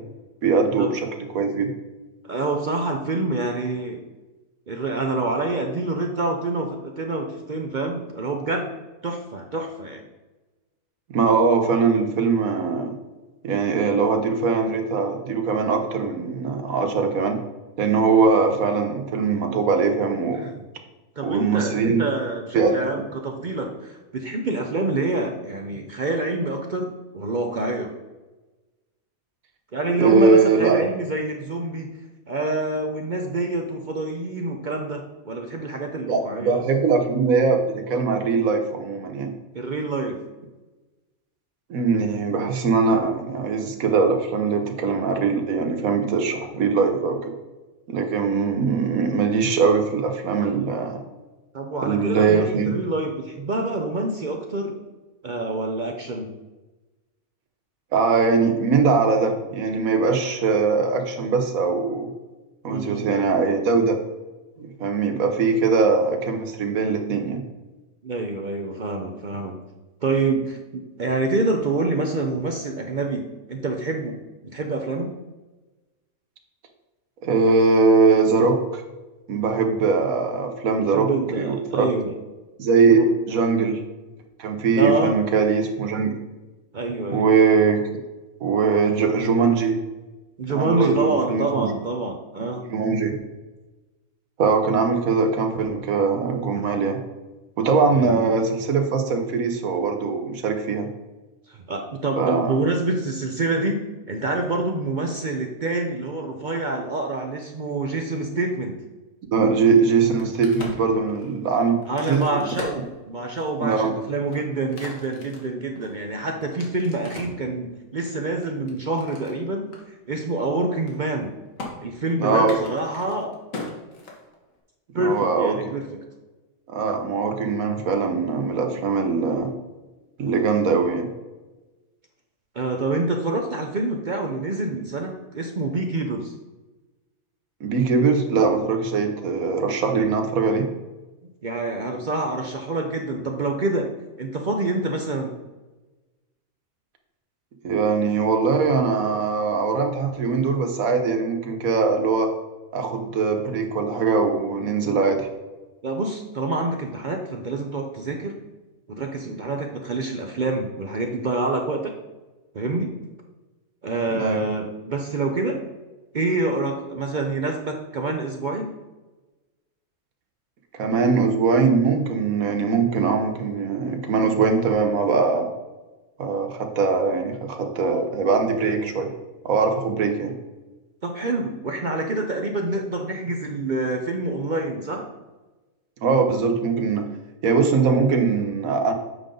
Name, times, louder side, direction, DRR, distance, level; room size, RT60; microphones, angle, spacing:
voice 1, 0.4-1.1 1.3-1.7 11.1-12.9 13.4-17.4 17.8-20.4 21.2-22.0 22.5-22.7 30.0-30.8 36.1-39.3 41.7-47.3 47.9-51.0 51.8-52.7 57.9-62.1 62.6-64.0 64.6-67.4 77.2-78.8 79.3-81.1 81.3-81.9 82.6-83.0 83.3-83.8 84.4-86.1 87.1-87.8 88.4-89.8 90.5-91.7 92.7-93.1 94.4-97.0 97.6-100.9 102.2-102.6 109.3-111.8 112.1-112.4 113.6-113.9 122.2-122.6 124.9-125.5 126.7-129.5 130.2-131.1 137.6-140.7 147.6-152.3 152.7-155.3 164.1-164.4 170.7-175.5 176.2-179.1 179.4-180.3 186.0-187.1 187.4-188.9, right 5 dB, 75° right, 5 dB, 1.4 m, -21 dB
voice 2, 2.2-4.1 4.7-8.7 9.0-10.0 20.4-20.6 21.2-27.9 29.7-31.9 32.3-36.6 39.5-40.2 51.5-54.7 55.2-56.3 62.7-63.1 68.0-69.5 70.0-74.2 74.4-75.2 80.9-82.1 82.8-83.1 84.7-85.1 86.7-87.3 90.4-92.7 97.9-98.2 101.5-103.8 104.1-108.7 111.9-119.7 120.1-121.3 121.8-123.3 124.9-125.8 132.5-136.3 141.4-143.9 144.2-145.4 155.8-158.3 158.9-161.9 162.5-162.9 163.8-165.6 166.1-168.7 181.0-185.1, right 2 dB, 50° right, 3 dB, 0.6 m, -26 dB
Crack, 109.9-113.6 114.1-117.4 118.0-119.4 119.7-119.8 120.1-120.4 120.7-121.2 121.6-121.7 122.4-124.6, left 2 dB, 65° left, 1.8 m, -39 dB
8.0 x 5.1 x 3.8 m, 1.2 s
omnidirectional pair, 1.5 m